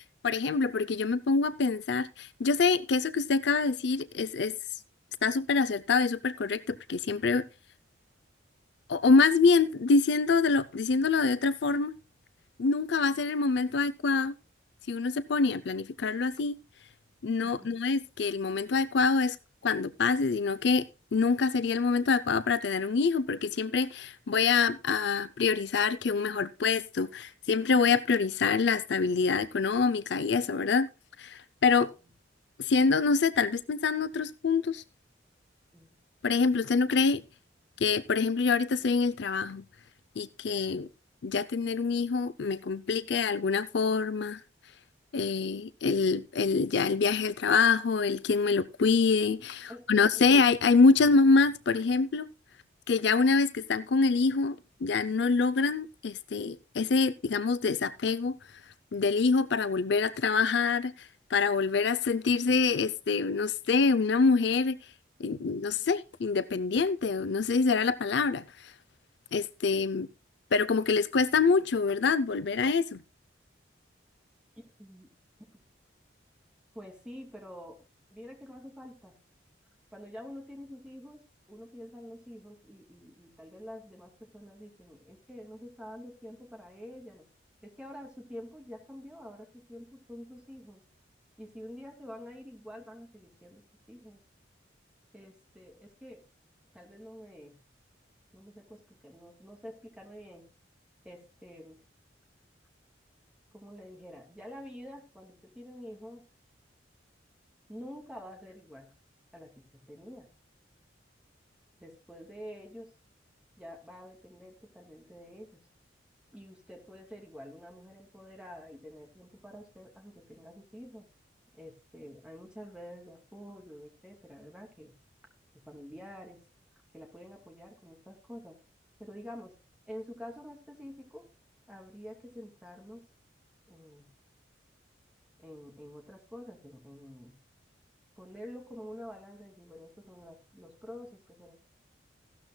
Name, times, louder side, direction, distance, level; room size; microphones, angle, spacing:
voice 1, 0.2-4.6 5.2-7.4 8.9-11.9 12.6-14.3 14.9-16.6 17.2-19.4 19.6-20.9 21.1-30.9 31.2-31.9 32.6-34.8 36.2-37.2 37.8-39.6 40.2-40.9 41.2-44.4 45.1-52.3 52.9-58.4 58.9-64.8 65.2-68.7 69.3-70.1 70.5-73.0, left 4 dB, 65° left, 0.5 m, -26 dB
voice 2, 17.4-17.8 32.0-32.1 35.7-36.0 49.7-50.3 74.8-75.1 76.7-77.8 78.1-79.1 79.9-81.2 81.5-87.3 87.6-90.8 91.4-94.2 95.1-96.2 96.7-97.5 98.3-100.4 101.0-101.8 103.5-106.2 107.7-108.9 109.3-109.5 109.9-110.3 111.8-112.9 113.6-115.6 116.3-121.1 121.6-124.9 125.7-126.4 126.9-128.6 129.0-129.5 129.9-131.2 131.7-133.0 133.7-134.1 135.4-137.4 138.2-141.5, equal, 5° right, 2.6 m, -47 dB
15.0 x 12.5 x 2.2 m
head